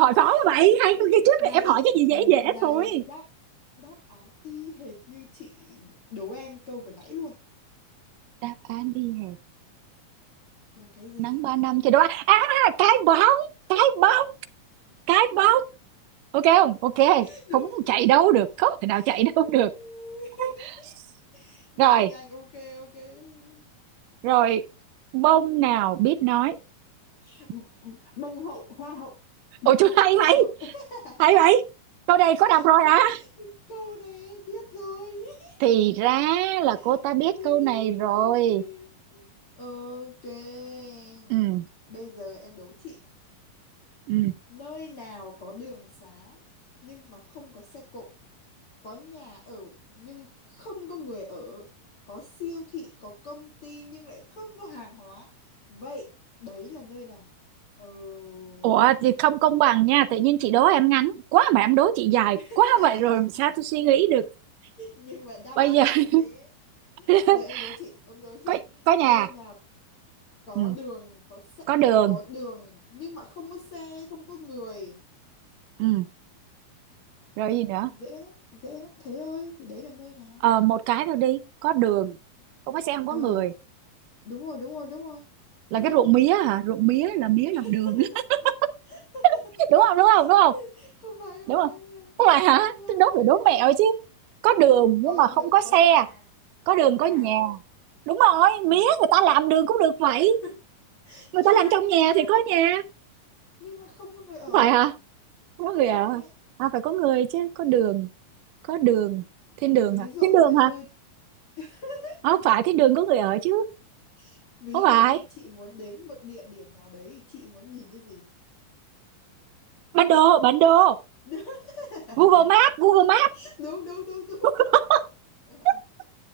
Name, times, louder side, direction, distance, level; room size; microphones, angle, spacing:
voice 1, 0.0-3.0 8.4-9.4 11.2-14.3 15.1-15.6 16.3-17.3 17.5-19.7 20.4-20.5 21.8-22.1 24.2-24.6 25.1-26.6 29.7-30.5 31.2-31.6 32.1-33.2 35.6-38.6 41.3-41.6 44.1-44.3 58.6-64.2 65.6-66.2 67.1-67.7 68.5-68.6 68.9-69.3 70.6-70.8 71.7-72.2 75.8-76.1 77.4-77.9 80.4-82.1 82.7-83.5 85.7-88.5 89.2-89.4 89.7-90.5 91.5-91.7 92.2-93.9 94.4-96.1 96.7-97.6 98.1-100.4 101.3-102.8 104.5-104.9 105.6-106.2 106.6-108.1 108.7-109.2 109.6-110.7 112.2-113.7 114.7-115.2 119.9-121.0 122.2-123.3 124.9-125.1 125.7-125.8, right 13 dB, 80° right, 1.9 m, -20 dB
voice 2, 1.4-1.8 2.1-3.2 3.8-7.3 10.8-11.4 15.3-15.5 17.0-18.3 18.6-20.9 21.3-23.6 25.4-25.7 27.2-29.2 29.6-30.0 30.3-31.5 32.5-32.6 33.0-35.8 36.7-37.0 37.4-39.2 39.6-41.4 41.9-43.0 44.5-46.4 46.8-48.1 48.8-51.6 52.1-56.1 56.4-57.3 57.8-58.8 62.4-63.4 64.8-66.5 67.0-69.5 70.5-71.7 72.0-75.0 77.8-80.4 83.1-83.5 84.2-85.2 85.8-86.1 87.5-88.1 88.9-89.2 90.5-92.1 92.7-93.6 94.5-96.2 96.8-97.5 98.6-98.9 100.0-100.1 100.4-100.5 101.0-102.3 103.6-104.8 105.7-106.3 109.7-110.9 111.6-112.2 114.2-118.3 121.3-122.4 123.3-124.7 125.5-125.8, left 3 dB, 45° left, 2.3 m, -41 dB
17.0 x 7.4 x 2.3 m
omnidirectional pair, 4.3 m